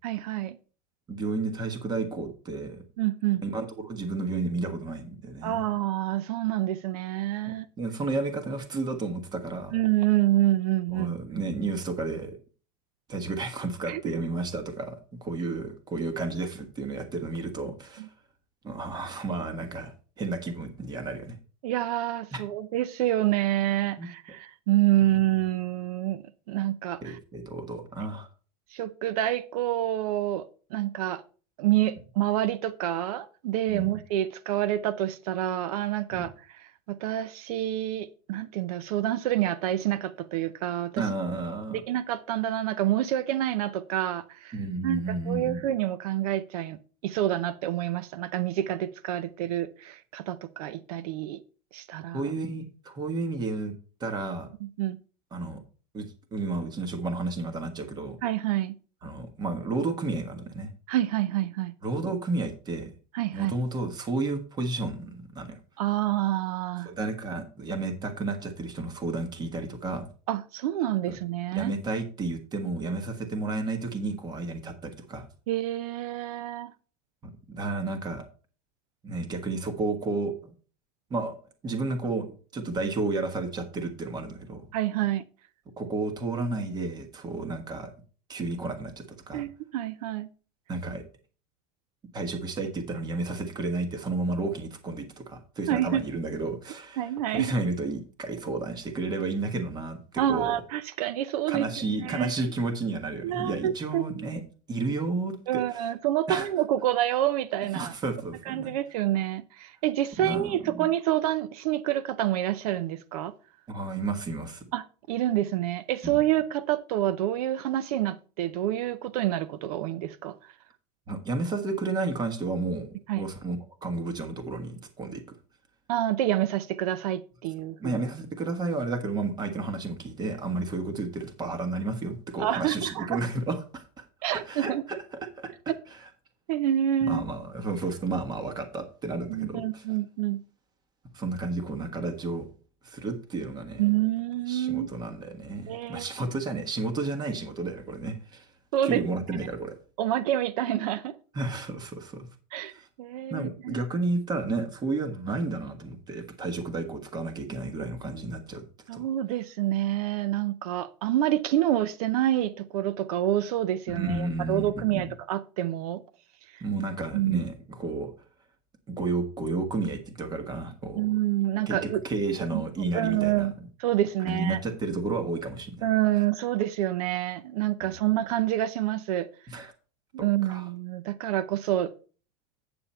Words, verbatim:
はいはい。病院で退職代行って、うんうん。今のところ自分の病院で見たことないんでね。ああ、そうなんですね。でそのやめ方が普通だと思ってたから、うんうんうんうんうん。うんね、ニュースとかで退職代行使って辞めましたとか、こういう、こういう感じですっていうのをやってるのを見ると、あーまあなんか変な気分にはなるよね。いやー、そうですよね。うーん、なんか、ええどうどうな。食代行、なんか、み、周りとかでもうん。し使われたとしたら、あー、なんか、うん。私、なんて言うんだろう、相談するに値しなかったというか、あ私、できあ、なかったんだな、なんか申し訳ないなとか、うんうんなんかそういうふううんにも考えちゃい、いそうだなって思いました。なんか身近で使われてる方とかいたりしたそうら。いう意味、そういう意味で言ったら、うん。あの、うち、今うちの職場の話にまたなっちゃうけど、はいはい。あの、まあ、労働組合があるんだよね。はいはいはいはい。労働組合って、もとはいはい。もとそういうポジションなのよ。そうあ誰か辞めたくなっちゃってる人の相談聞いたりとか、あ、あ、そうなんです辞めね。たいって言っても辞めさせてもらえないときにこう間に立ったりとか、へえ。だからなんかね、逆にそこをこう、まあ自分がこう、ちょっと代表をやらされちゃってるっていうのもあるんだけど、はいはい。ここを通らないで、そうなんか急に来なくなっちゃったとか、はいはい。なんか退職したいって言ったのに辞めさせてくれないってそのまま労基に突っ込んでいったとか、そういう人がたまにいはいはい。るんだけど、はいはい。そういう人がいると一回相談してくれればいいんだけどなってああ、こ確かにそうう、です悲しい、悲ね。しい気持ちにはなるよね。いや、いやー、一確かに。応ね、いるよーって。うん、そのためのここだよ、みたいな、そうそんなそうそう。な感じですよね。え、実際にそこに相談しに来る方もいらっしゃるんですか？ああ、います、います。あ、いるんですね。え、そういうん。う方とはどういう話になって、どういうことになることが多いんですか？あ辞めさせてくれないに関してはもう、はい。その看護部長のところに突っ込んでいく。ああ、で、辞めさせてくださいっていうふまあ、うに。辞めさせてくださいはあれだけど、まあ、相手の話も聞いて、あんまりそういうこと言ってるとパワハラになりますよってこうあ、話をしていくんだけど。へえ。まあまあ、そうそうするとまあまあ分かったってなるんだけど、うんうんうんそんな感じでこう仲立ちをするっていうのがうね、仕ん。うーん。事なんだよね。まあ仕えー、事じゃねえ、仕事じゃない仕事だよね、これね。そうです給料もらってないかね。ら、これ。おまけみたいな。そうそうそうそう。なんかえ逆に言ったらね、そういうのないんだなと思って、やっぱ退職代行を使わなきゃいけないぐらいの感じになっちゃうっていうと。そうですね。なんか、あんまり機能してないところとか多そうですうーよね。やっぱ労働組合とん。かあっても。もうなんかうん。ね、こう、御用、御用組合って言ってわかるかな。うこん、なんう、か、結局う、経営者の言いなりみたいなうん、そうです感じになっちね。ゃってるところは多いかもしれない。うん、そうですよね。なんか、そんな感じがします。そっうか。ん、だからこそ、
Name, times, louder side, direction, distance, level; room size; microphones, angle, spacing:
voice 1, 0.0-0.6 3.0-3.4 5.4-7.6 9.7-11.4 13.9-14.0 21.6-27.2 28.7-30.5 30.7-31.2 31.6-41.1 41.7-44.6 44.8-46.8 47.0-51.4 51.7-52.3 54.6-55.0 58.2-58.8 60.9-61.7 63.1-63.5 65.8-66.9 70.3-71.7 75.5-76.7 84.7-85.2 89.3-90.3 95.7-96.0 97.0-97.5 100.2-102.3 103.2-104.4 105.5-107.9 108.5-113.3 114.7-120.4 123.1-123.3 125.9-128.0 132.4-133.2 134.2-134.8 136.5-137.2 139.3-140.4 143.8-144.9 145.7-146.0 148.7-149.0 150.0-151.2 152.5-152.7 153.0-153.8 158.9-166.0 166.5-166.6 167.1-167.5 170.9-172.0 172.5-172.6 172.9-173.5 173.8-174.6 175.8-179.3 180.1-181.9, right 13 dB, 80° right, 0.6 m, -27 dB
voice 2, 1.1-2.8 3.4-5.7 7.8-9.7 10.9-12.4 13.1-18.1 18.6-21.4 22.3-22.4 24.0-24.1 27.0-28.3 33.7-33.9 36.1-36.3 41.0-41.8 44.5-45.7 52.1-53.7 54.0-54.5 55.3-55.6 55.9-56.1 56.3-58.2 59.0-60.7 61.8-62.9 63.3-65.6 66.8-70.1 71.1-71.2 71.5-75.3 77.5-78.2 79.0-80.5 81.1-81.4 81.6-84.6 85.8-87.9 88.3-89.5 90.7-91.0 92.1-100.0 100.3-100.6 101.5-104.4 104.7-105.9 106.3-106.5 107.7-108.7 110.2-110.9 113.7-114.6 116.0-116.2 121.1-125.2 127.8-134.0 134.3-135.0 135.4-135.5 136.0-136.1 137.0-139.8 141.1-142.5 142.8-143.9 144.5-148.5 148.8-149.8 151.3-152.3 152.7-152.9 153.3-158.6 158.9-159.0 163.9-165.1 166.6-168.1 168.9-171.1 171.7-173.5 174.3-175.8 177.8-177.9 179.5-179.7 180.2-180.7, right 3 dB, 20° right, 1.4 m, -32 dB
8.7 x 6.8 x 4.3 m
supercardioid pair, 155°, 19 cm